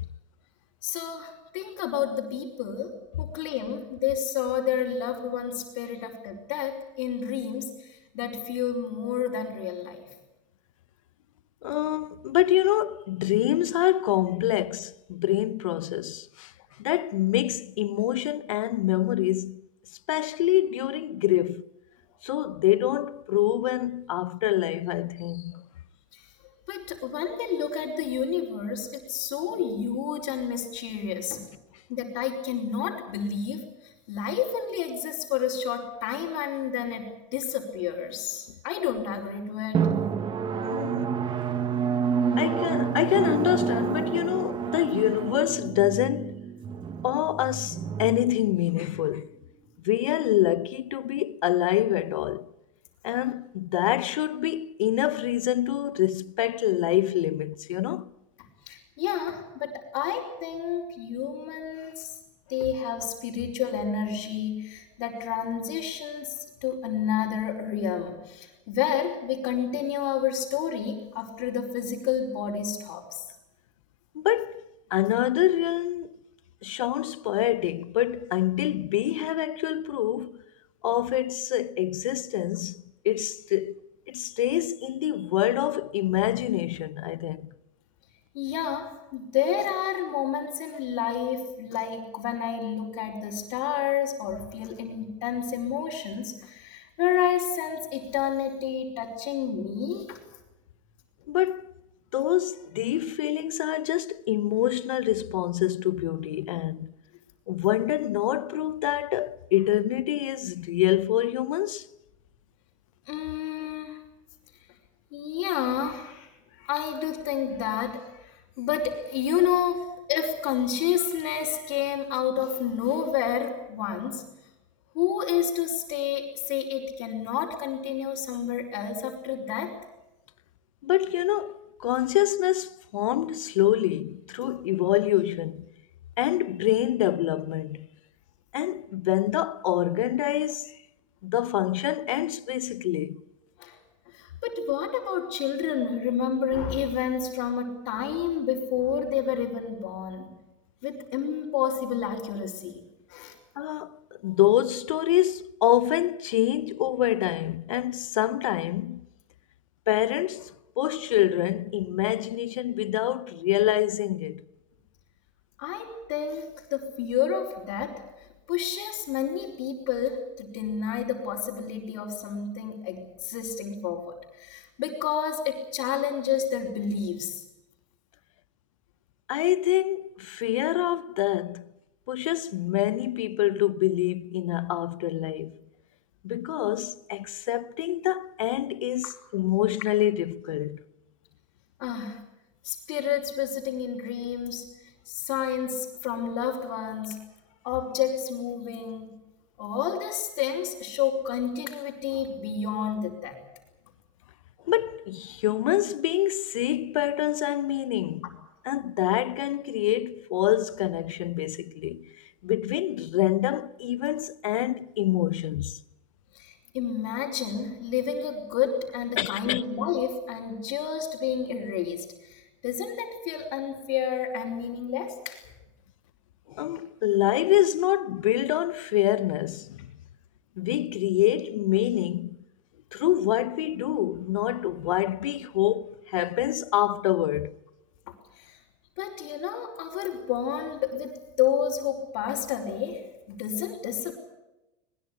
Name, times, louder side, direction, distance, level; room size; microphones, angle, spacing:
voice 1, 0.8-10.1 26.1-26.3 26.7-31.4 31.9-39.8 58.6-62.1 62.5-73.3 88.3-100.2 113.0-114.0 115.1-124.2 124.9-129.7 143.6-143.8 144.1-150.3 150.8-152.8 153.1-153.3 165.6-177.4 189.0-189.1 191.8-192.2 192.6-194.6 195.0-197.2 197.6-199.1 199.6-203.4 216.3-225.4 238.4-238.6 239.0-241.1 241.4-243.0 243.3-244.1, left 9 dB, 70° left, 4.8 m, -30 dB
voice 2, 11.6-16.5 16.8-19.7 20.1-21.6 22.2-25.6 40.6-41.1 42.4-46.4 47.0-49.3 49.8-52.5 53.0-58.1 74.1-76.2 76.6-80.4 80.8-83.8 84.1-87.5 101.3-101.6 102.1-106.9 107.5-111.9 130.8-135.6 136.2-137.9 138.5-140.8 141.2-143.2 153.6-159.1 159.9-164.4 179.3-181.7 182.1-185.6 186.2-190.8 204.6-208.3 208.6-212.1 212.4-215.8 219.2-219.6 226.5-229.9 230.6-232.4 232.9-237.5, left 14 dB, 90° left, 0.8 m, -26 dB
Drum, 39.7-49.0, right 7 dB, 30° right, 1.8 m, -28 dB
22.0 x 21.5 x 8.5 m
supercardioid pair, 120°, 17 cm